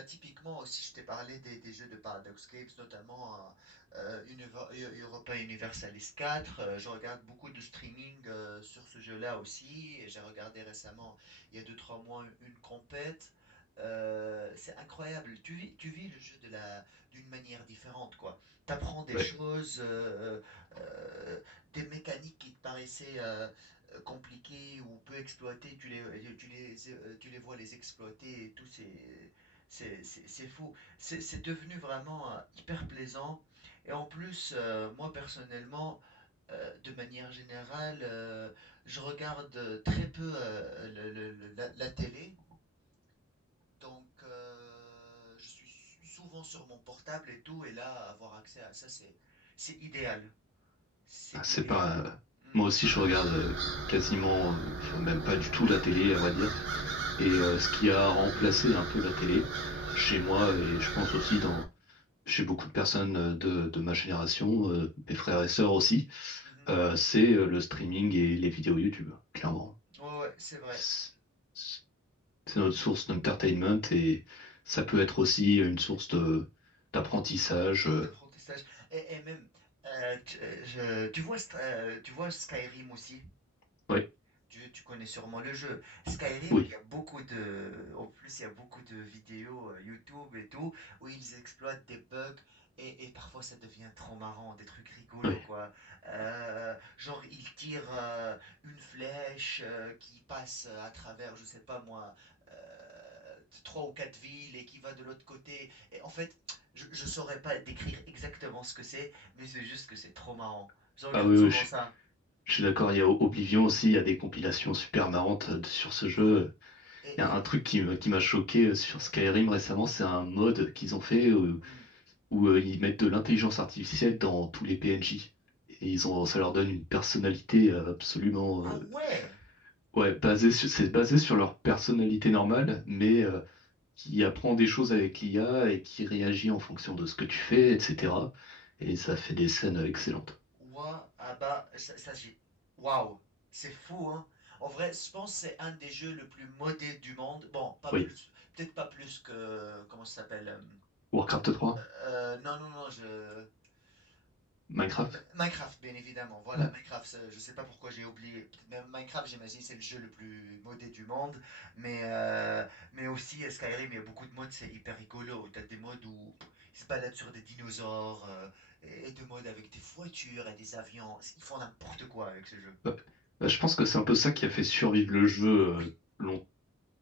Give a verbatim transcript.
Typiquement, si je t'ai parlé des, des jeux de Paradox Games, notamment euh, Europa Universalis quatre, euh, je regarde beaucoup de streaming euh, sur ce jeu-là aussi. J'ai regardé récemment, il y a deux trois mois, une compète. Euh, c'est incroyable. Tu vis, tu vis le jeu de la, d'une manière différente, quoi. Tu apprends des Ouais. choses, euh, euh, des mécaniques qui te paraissaient euh, euh, compliquées ou peu exploitées, tu les, tu les, euh, tu les vois les exploiter et tout, c'est, c'est, c'est, c'est fou. C'est, c'est devenu vraiment euh, hyper plaisant. Et en plus, euh, moi personnellement, euh, de manière générale, euh, je regarde très peu euh, le- le- le- la, la télé. Donc, euh, je suis souvent sur mon portable et tout, et là, avoir accès à ça, c'est, c'est idéal. C'est Ah, c'est idéal. pas. Moi Hmm. aussi, je regarde euh, quasiment, euh, enfin, même pas du tout la télé, on va dire. Et euh, ce qui a remplacé un peu la télé chez moi, et je pense aussi dans chez beaucoup de personnes euh, de, de ma génération, euh, mes frères et sœurs aussi, Mhm. euh, c'est euh, le streaming et les vidéos YouTube, clairement. Ouais, ouais, c'est vrai. C'est c'est notre source d'entertainment et ça peut être aussi une source de d'apprentissage. euh. D'apprentissage. Et, et même, euh, tu, euh, je- tu vois, St- euh, tu vois Skyrim aussi? Ouais, Tu, tu connais sûrement le jeu. Skyrim, il y oui, a beaucoup de, en plus, il y a beaucoup de vidéos euh, YouTube et tout, où ils exploitent des bugs. Et, et parfois ça devient trop marrant, des trucs rigolos ouais, quoi. Euh, genre ils tirent euh, une flèche euh, qui passe à travers, je sais pas moi, euh, trois ou quatre villes et qui va de l'autre côté. Et en fait, je, je saurais pas décrire exactement ce que c'est, mais c'est juste que c'est trop marrant. Je ah regarde oui, oui, souvent je, ça. je suis d'accord. Il y a Oblivion aussi, il y a des compilations super marrantes euh, sur ce jeu. Et, Il y a un et, truc qui, me- qui m'a choqué euh, sur Skyrim récemment, c'est un mode qu'ils ont fait où, hmm, où, euh, ils mettent de l'intelligence artificielle dans tous les P N J. Et ils ont, ça leur donne une personnalité euh, absolument, ah euh, ouais! ouais, basée sur, c'est basé sur leur personnalité normale, mais euh, qui apprend des choses avec l'I A et qui réagit en fonction de ce que tu fais, et cetera. Et ça fait des scènes euh, excellentes. Ouah, ah bah, ça, ça j'ai. Waouh, c'est fou, hein. En vrai, je pense que c'est un des jeux le plus modé du monde. Bon, pas Oui, plus, peut-être pas plus que. Comment ça s'appelle? euh, Warcraft trois, euh, non, non, non, je. Minecraft. Minecraft, bien évidemment. Voilà, Ouais. Minecraft, ça, je sais pas pourquoi j'ai oublié. Même Minecraft, j'imagine, c'est le jeu le plus modé du monde. Mais, euh, mais aussi, euh, Skyrim, il y a beaucoup de modes, c'est hyper rigolo. T'as des modes où ils se baladent sur des dinosaures, euh, et et des modes avec des voitures et des avions. Ils font n'importe quoi avec ce jeu. Bah, bah, je pense que c'est un peu ça qui a fait survivre le jeu Oui, euh, long-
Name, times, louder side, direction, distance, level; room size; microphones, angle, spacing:
voice 1, 0.0-32.4 32.7-42.3 43.8-50.3 51.1-51.9 52.4-52.6 56.4-56.6 59.8-60.0 66.4-66.7 69.9-70.8 78.1-83.3 84.5-111.9 116.1-116.4 117.0-117.4 119.0-119.1 119.9-120.1 121.6-121.8 128.6-129.4 140.6-142.3 142.8-143.2 143.5-148.2 148.5-150.8 151.8-153.5 153.9-154.2 155.1-172.7 175.7-175.9, right 2 dB, 25° right, 1.6 m, -42 dB
voice 2, 51.3-52.1 52.5-53.5 53.9-61.6 62.3-69.7 70.7-71.1 71.5-71.8 72.5-76.4 76.9-78.1 83.9-84.0 86.5-86.6 95.2-95.4 111.1-111.6 112.5-121.9 122.3-125.3 125.7-128.7 129.9-133.4 134.0-140.2 147.9-148.0 151.1-151.7 154.7-155.1 156.5-156.7 172.8-172.9 173.4-175.9 176.2-176.4, left 2 dB, 45° left, 0.8 m, -28 dB
sound 1, 52.8-61.6, right 4 dB, 55° right, 0.6 m, -36 dB
3.3 x 2.2 x 3.4 m
head